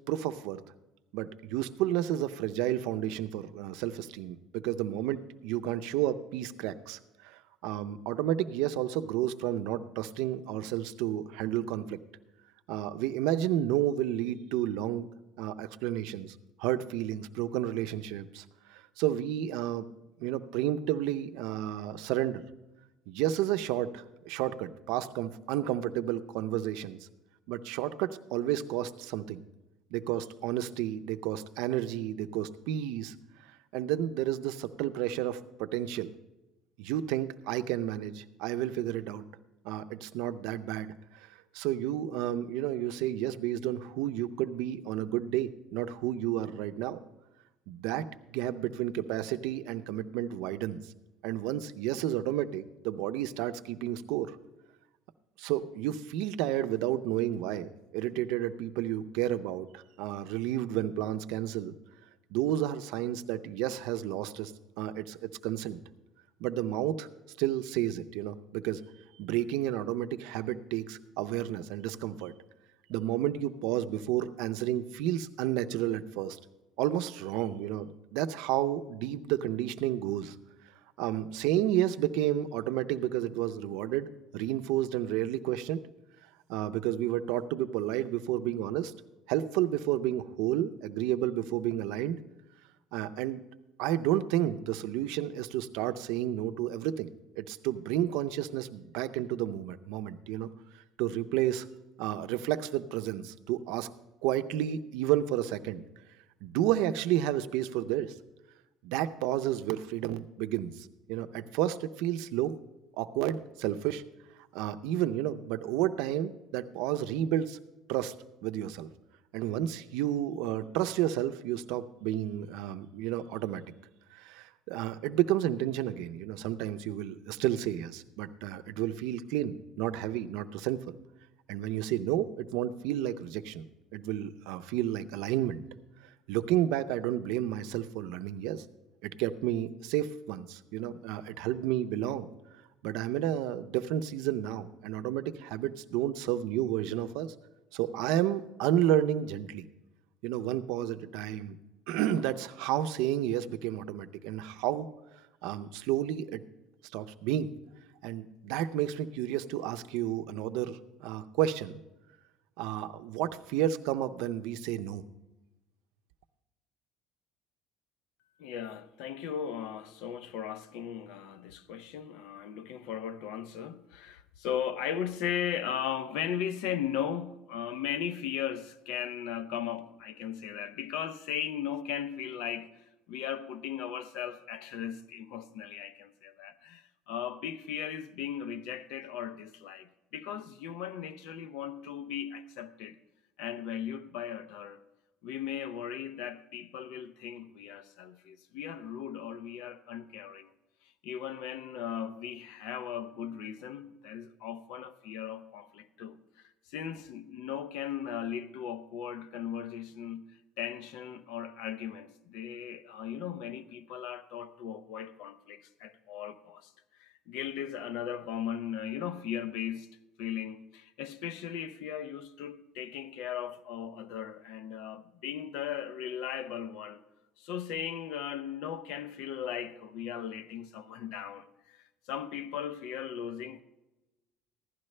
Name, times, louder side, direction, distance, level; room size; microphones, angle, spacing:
voice 1, 0.1-0.6 1.1-12.0 12.7-15.1 15.4-19.9 20.2-22.4 23.1-27.0 27.5-29.4 29.9-33.1 33.7-36.1 36.8-39.3 39.6-41.3 41.5-47.0 47.7-50.9 51.2-54.4 55.4-61.7 62.3-65.8 66.4-67.1 67.4-68.8 69.2-72.3 72.9-76.4 76.8-80.3 81.0-84.1 84.3-85.8 86.5-88.9 89.3-92.2 92.9-93.4 93.8-97.1 97.4-100.5 101.0-101.7 102.0-103.9 104.2-105.8 106.4-108.1 108.8-112.6 113.0-114.0 114.5-117.6 117.9-118.1 118.4-118.9 119.3-123.6 124.1-131.0 131.5-133.7 133.9-135.6 136.3-138.6 139.0-142.3 142.8-147.3 147.7-149.7 150.2-151.6 151.9-154.9 155.4-156.4 156.9-157.5 158.0-161.8 162.6-165.0, right 12 dB, 90° right, 0.5 m, -31 dB
voice 2, 168.4-182.7 183.1-193.0 193.4-194.8 195.2-200.5 201.0-206.2 206.7-210.3 210.6-216.7 217.0-219.9 220.2-227.0 227.4-233.6, left 9 dB, 85° left, 0.6 m, -37 dB
15.5 x 12.0 x 3.2 m
cardioid pair, 130°, 0 cm